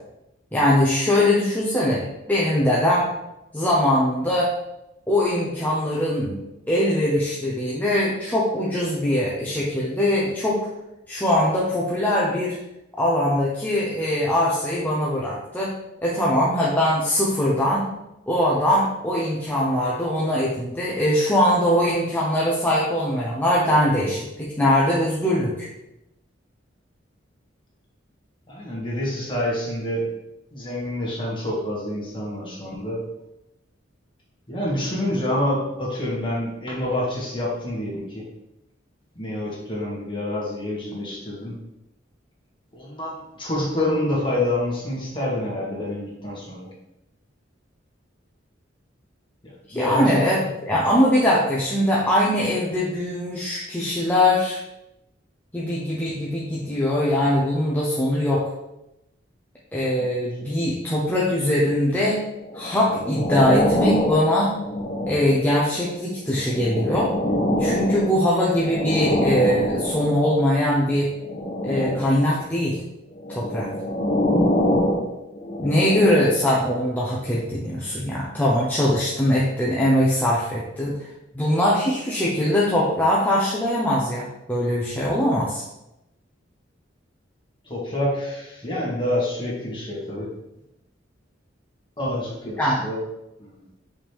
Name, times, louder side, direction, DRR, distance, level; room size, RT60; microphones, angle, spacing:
voice 1, 0.5-3.1 3.5-4.5 5.1-6.4 6.7-10.6 11.1-12.6 13.0-15.7 16.0-17.8 18.3-25.7 49.7-54.6 55.5-58.4 59.7-62.2 62.5-64.5 65.1-67.1 67.6-71.1 71.6-72.8 73.3-73.7 75.6-80.9 81.3-85.6 92.6-92.8, left 1 dB, 10° left, -6 dB, 0.9 m, -21 dB
voice 2, 28.5-30.1 30.5-33.0 34.5-38.3 39.2-41.5 42.7-46.7 49.4-50.1 50.9-51.0 60.0-60.1 60.4-60.5 87.6-90.3 92.0-93.0 93.4-93.5, left 1 dB, 25° left, -5 dB, 2.2 m, -27 dB
sound 1, 62.5-65.6 66.2-70.5 71.2-72.3 73.2-76.5 77.2-77.4, left 1 dB, 40° left, 1.0 m, -25 dB
5.7 x 5.1 x 3.5 m, 0.89 s
head